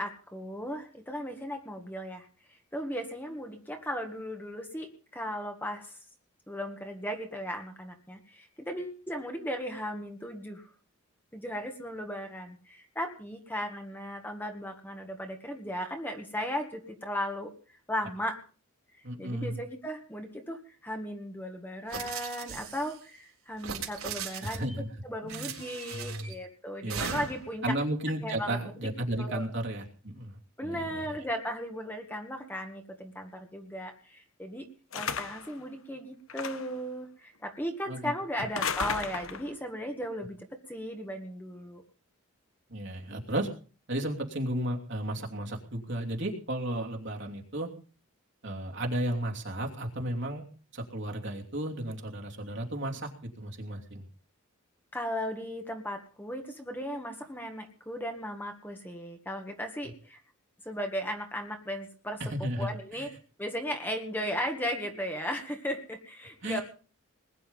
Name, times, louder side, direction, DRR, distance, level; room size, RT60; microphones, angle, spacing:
voice 1, 0.0-2.3 2.7-6.0 6.5-10.7 11.3-17.5 17.9-18.4 19.2-24.7 25.1-27.7 28.2-28.6 29.2-29.5 30.6-34.7 34.9-40.4 40.7-41.8 54.9-60.2 60.7-62.2 62.6-63.1 63.4-66.6, equal, 10° left, 4 dB, 1.8 m, -36 dB
voice 2, 19.0-19.6 24.4-24.9 25.2-25.5 25.9-26.3 26.8-27.0 27.6-31.2 37.9-38.1 38.4-38.5 42.7-43.5 43.9-47.7 48.4-50.4 50.7-54.0 62.2-63.1 66.4-66.6, right 1 dB, 55° right, 1 dB, 2.9 m, -34 dB
sound 1, 21.9-23.0 23.6-24.8 25.3-26.3 26.9-27.5, right 6 dB, 70° right, 3.9 m, -38 dB
sound 2, 34.9-35.5 36.3-36.8 38.4-39.5, left 6 dB, 65° left, 1.2 m, -34 dB
20.5 x 10.0 x 5.5 m, 0.39 s
head